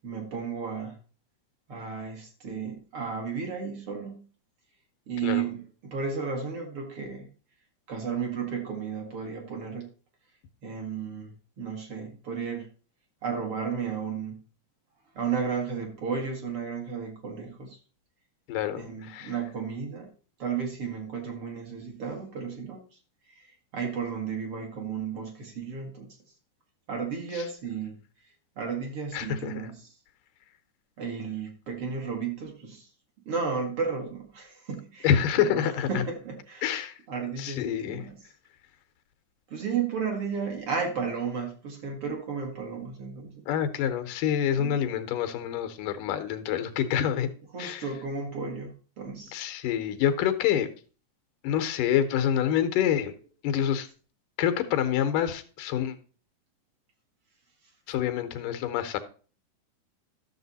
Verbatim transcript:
me pongo a, a, este, a vivir ahí solo. Y claro. Por esa razón yo creo que cazar mi propia comida podría poner, eh, no sé, podría ir a robarme a, un, a una granja de pollos, una granja de conejos. Claro. Eh, la comida, tal vez si me encuentro muy necesitado, pero si no, pues ahí por donde vivo hay como un bosquecillo, entonces ardillas y ardillas y tenas. Hay pequeños lobitos, pues no, perros no. Ardillas sí. Y pues sí, pura ardilla. Y hay palomas, pues que en Perú comen palomas, entonces. Ah, claro, sí, es un alimento más o menos normal dentro de lo que cabe. Justo como un pollo, entonces. Sí, yo creo que, no sé, personalmente, incluso s- creo que para mí ambas son, obviamente no es lo más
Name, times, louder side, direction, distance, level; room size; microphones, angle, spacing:
voice 1, 0.0-1.0 1.7-4.3 5.1-7.3 7.9-9.9 10.6-12.7 13.2-14.4 15.1-17.8 18.7-20.1 20.4-22.8 23.4-26.2 26.9-28.0 28.6-29.9 31.0-32.9 33.3-35.1 35.4-38.2 39.5-43.4 44.6-44.8 47.5-49.4, right 6 dB, 50° right, 2.3 m, -33 dB
voice 2, 18.5-19.3 29.1-29.7 35.0-36.0 36.6-36.9 37.4-38.0 43.5-47.3 47.6-47.8 49.3-50.7 51.4-53.1 53.4-53.9 54.4-56.0 57.9-59.0, left 9 dB, 85° left, 2.6 m, -27 dB
12.5 x 7.1 x 4.1 m
omnidirectional pair, 3.7 m